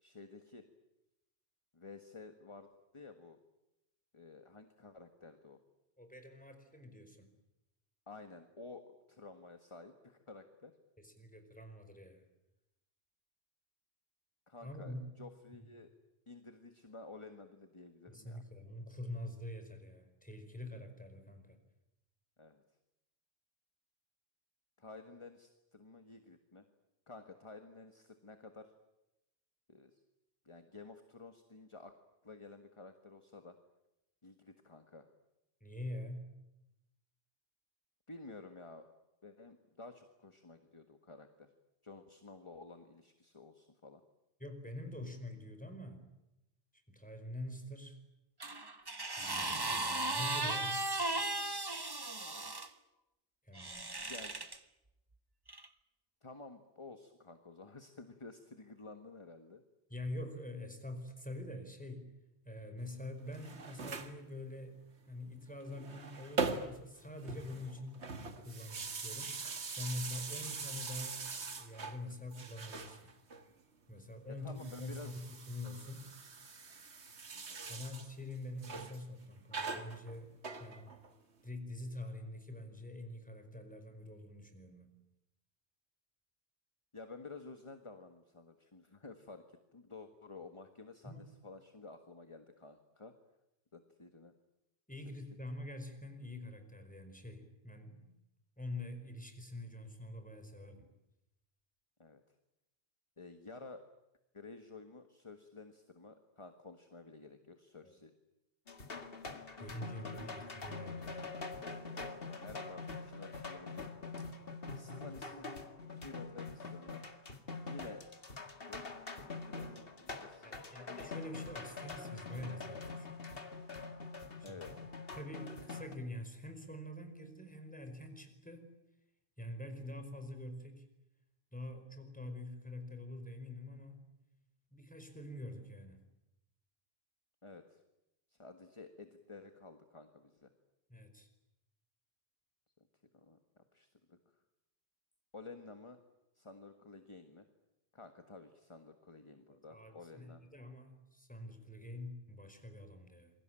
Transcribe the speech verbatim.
şeydeki V S vardı ya bu. E, hangi karakterdi o? Oberyn Martell'i mi diyorsun? Aynen o travmaya sahip bir karakter. Kesinlikle travmadır yani. Kanka Ama Joffrey'i indirdiği için ben Olenna bile diyebilirim ya. kesinlikle onun kurnazlığı yeter ya. Tehlikeli karakterdi kanka. Evet. Tyrion Lannister mı Ygritte mi? Kanka Tyrion Lannister ne kadar e, yani Game of Thrones deyince akla gelen bir karakter olsa da Ygritte kanka. Niye ya? Bilmiyorum ya. Benim daha çok hoşuma gidiyordu o karakter. Jon Snow'la olan ilişkisi olsun falan. Yok benim de hoşuma gidiyordu ama şimdi Tyrion Lannister yani Yani tamam olsun kanka o zaman sen biraz triggerlandın herhalde. yani yok e, estağfurullah tabii de şey e, mesela ben mesela bir böyle hani itirazlarım olursa sadece bunun için kullanmak istiyorum. Ben mesela on tane daha yerde mesela kullanabilirim. Mesela Ya on tamam tane ben daha biraz seçeneğim olsun. Ama Tyrion benim esas noktam kanka. Bence yani direkt dizi tarihindeki bence en iyi karakterlerden biri olduğunu düşünüyorum ben. ya ben biraz öznel davrandım sanırım şimdi fark ettim. Doğru o mahkeme sahnesi falan şimdi aklıma geldi kanka. Da Tyrion'e Ygritte ama gerçekten iyi karakterdi yani şey ben onunla ilişkisini Jon Snow'la bayağı severdim. evet. E, Yara Greyjoy mu Cersei Lannister mı? Kanka konuşmaya bile gerek yok. Cersei Görünce böyle her tarafta işler işler. Stannis mi Tyrion Lannister mı? Yine ya bir de şöyle bir şey var. Stannis bayağı da severmiş. Şimdi evet. tabii kısa gün yani hem sonradan girdi hem de erken çıktı. Yani belki daha fazla görsek daha çok daha büyük bir karakter olur da eminim ama birkaç bölüm gördük yani. Evet. Sadece editleri kaldı kanka bizde. Evet. Sen Tyrion'a yapıştırdık. Olenna mı Sandor Clegane mi? Kanka tabii ki Sandor Clegane burada. Abisinin Olenna. de ama Sandor Clegane başka bir adamdı ya.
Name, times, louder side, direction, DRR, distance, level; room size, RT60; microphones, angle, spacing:
voice 1, 0.0-0.7 1.7-3.4 4.1-5.6 8.1-10.7 14.5-15.9 16.3-18.4 22.4-22.6 24.8-26.7 27.1-28.7 29.7-30.0 30.4-31.9 32.2-33.6 34.2-35.1 38.1-38.9 39.2-41.5 41.8-44.0 54.1-54.3 56.2-59.6 74.4-75.2 77.3-77.6 86.9-93.1 93.7-94.3 102.0-102.2 103.2-103.8 104.3-108.1 111.9-114.1 114.7-115.5 116.0-117.0 117.6-118.0 118.7-120.5 124.4-124.8 137.4-137.8 138.3-140.5 142.8-142.9 143.1-144.2 145.3-146.0 146.3-147.5 147.9-150.4, left 3 dB, 30° left, 7 dB, 1.6 m, -52 dB
voice 2, 6.0-7.3 11.0-12.2 14.6-15.1 15.6-15.7 18.1-21.6 35.6-36.3 44.4-46.0 46.9-48.0 49.2-50.8 53.4-53.9 59.9-62.1 62.4-64.8 65.1-68.1 68.4-69.4 69.7-71.3 71.6-73.1 73.9-76.1 77.7-80.9 81.4-84.9 91.0-91.2 94.9-98.1 98.6-100.9 107.8-108.0 109.6-111.3 120.4-123.1 124.4-124.7 125.2-128.7 129.4-130.8 131.5-134.0 134.7-136.0 140.9-141.3 149.7-153.3, left 1 dB, 5° left, 6 dB, 4.9 m, -45 dB
sound 1, 48.4-52.7 53.5-54.6 55.5-55.7, right 2 dB, 20° right, 1.2 m, -36 dB
sound 2, 63.2-64.2 65.6-66.9 67.2-72.0 72.3-73.4 74.5-78.1 78.6-79.0 79.5-81.1, right 4 dB, 85° right, 2.0 m, -42 dB
sound 3, 108.7-125.9, left 3 dB, 60° left, 2.3 m, -45 dB
27.5 x 22.5 x 9.0 m, 0.90 s
omnidirectional pair, 1.1 m